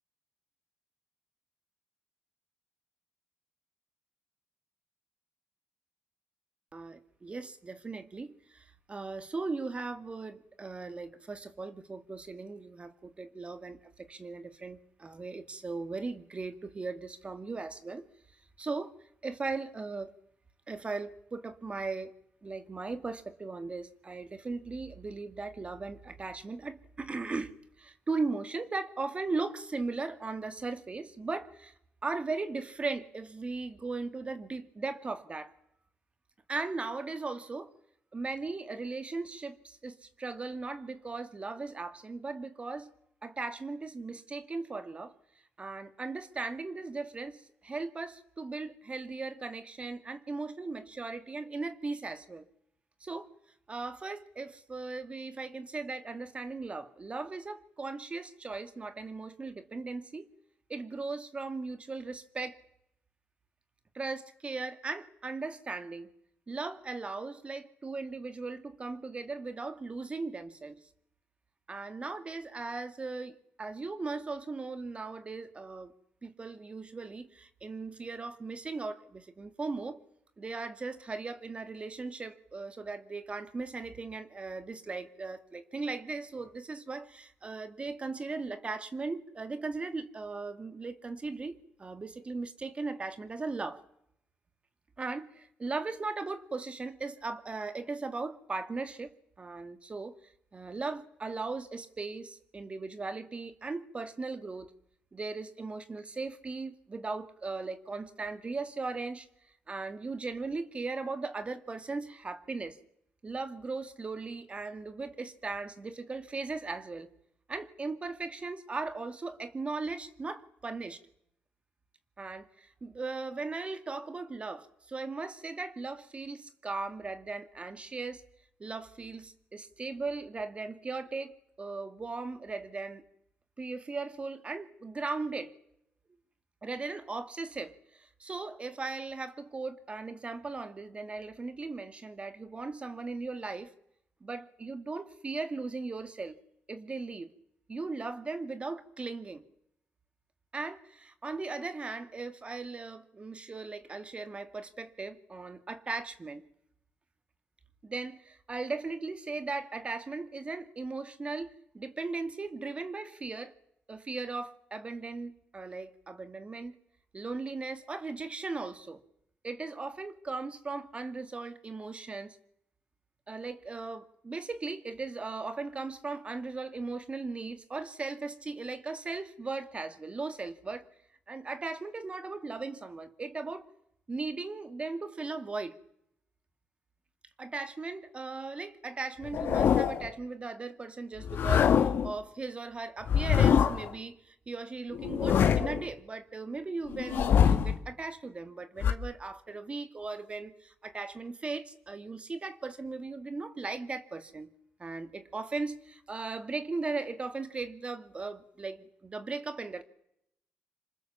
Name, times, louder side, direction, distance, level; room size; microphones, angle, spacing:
voice 1, 6.7-18.0 18.6-18.9 19.2-20.1 20.7-22.1 22.4-31.7 32.0-35.5 36.5-37.7 38.1-42.9 43.2-45.1 45.6-52.4 53.0-53.3 53.7-60.3 60.7-62.6 63.9-66.1 66.5-70.8 71.7-75.9 76.2-80.0 80.4-93.8 95.0-100.2 100.5-104.7 105.1-109.3 109.7-112.8 113.2-117.1 117.5-121.0 122.2-128.2 128.6-133.0 133.6-135.5 136.6-143.7 144.2-146.4 146.7-147.3 147.7-149.4 150.5-156.5 157.8-163.5 163.9-166.8 167.1-169.0 169.4-172.4 173.3-180.9 181.3-183.6 184.1-185.8 187.4-204.5 204.8-209.8, right 3 dB, 35° right, 2.5 m, -38 dB
sound 1, 189.2-190.1 191.2-192.1 193.0-193.9 194.9-195.9 196.9-197.8 198.8-198.9, left 8 dB, 75° left, 1.8 m, -24 dB
27.0 x 26.5 x 7.4 m
cardioid pair, 95°, 4 cm